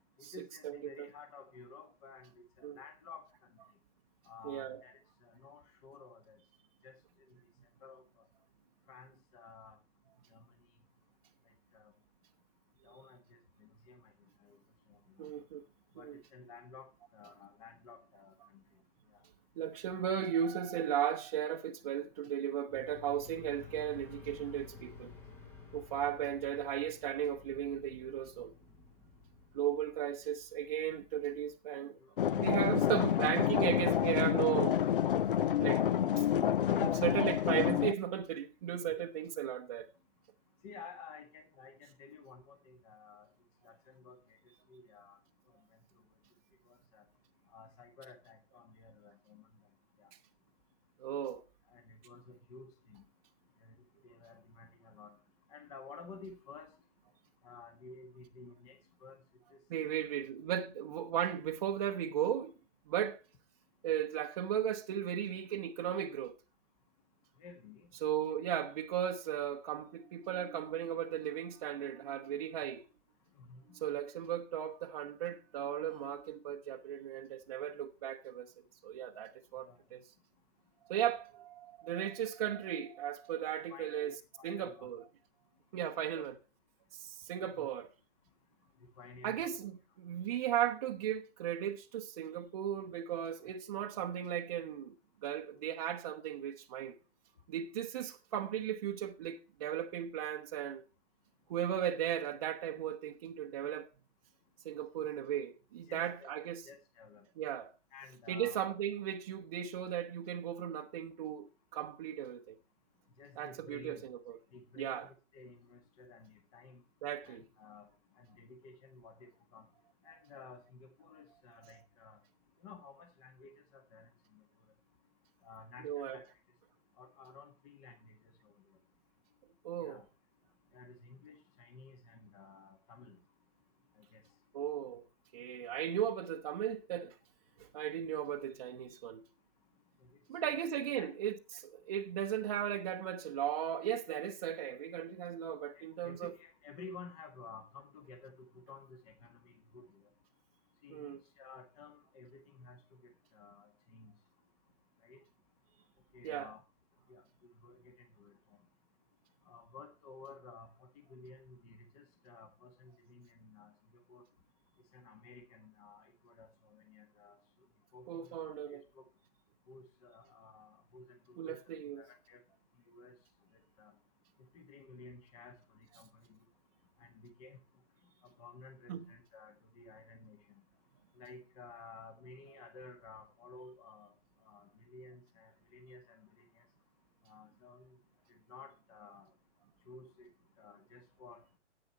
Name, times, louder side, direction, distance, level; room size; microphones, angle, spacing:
voice 1, 0.2-2.3 2.7-3.3 4.3-6.4 6.8-6.9 7.3-7.4 7.8-8.0 8.9-9.8 10.3-10.5 11.7-11.9 12.8-14.1 14.4-14.6 14.9-15.3 16.0-16.9 17.1-18.6 32.0-32.3 34.3-34.4 38.9-39.0 40.6-43.3 43.6-44.2 44.7-45.2 46.7-47.0 47.5-49.4 50.0-50.1 51.7-53.0 53.6-53.8 54.0-55.1 55.5-56.7 57.4-59.2 59.5-59.6 67.4-67.9 73.4-73.6 79.6-79.8 83.7-84.1 84.4-84.9 86.1-86.2 87.4-87.7 89.0-89.5 93.9-94.0 105.9-106.3 106.6-107.2 107.9-108.6 113.2-114.0 114.5-116.8 117.2-117.9 118.2-119.6 120.0-122.2 122.6-124.1 125.4-126.2 127.0-128.2 128.4-128.5 129.8-130.1 130.7-133.2 134.0-134.2 140.0-140.1 141.0-141.1 146.0-150.0 150.8-154.1 155.0-155.2 156.1-156.6 157.1-157.2 157.6-158.4 159.4-163.7 164.1-164.2 164.9-167.4 167.9-169.0 169.7-171.6 172.0-172.4 172.9-173.1 173.8-173.9 174.5-175.5 175.9-176.2 177.0-177.6 178.2-180.6 181.2-184.1 184.4-186.3 186.6-186.7 187.3-188.0 188.5-189.3 189.9-190.3 190.6-191.4, left 4 dB, 30° left, 1.7 m, -54 dB
voice 2, 4.4-4.8 15.2-15.6 16.0-16.2 19.6-25.1 25.7-28.5 29.5-32.0 32.4-34.8 35.6-35.8 36.2-39.9 51.0-51.4 59.7-62.5 62.9-63.2 63.8-66.3 68.0-72.8 73.7-78.5 78.8-80.0 80.9-84.2 84.4-85.0 85.7-86.4 86.9-87.9 89.2-94.9 95.2-97.0 97.5-100.8 101.5-103.9 104.6-106.6 107.4-107.7 108.3-112.6 113.4-114.4 114.8-115.1 117.0-117.4 125.8-126.2 129.6-130.0 134.5-135.0 135.3-137.2 137.6-139.2 140.3-146.3 150.9-151.2 156.2-156.5 168.1-168.8 171.4-172.0 178.9-179.0, right 10 dB, 30° right, 0.8 m, -36 dB
sound 1, 22.7-31.5, left 5 dB, 5° left, 0.9 m, -54 dB
sound 2, 32.2-37.9, left 10 dB, 50° left, 0.4 m, -29 dB
10.5 x 8.8 x 4.5 m
hypercardioid pair, 155°, 35 cm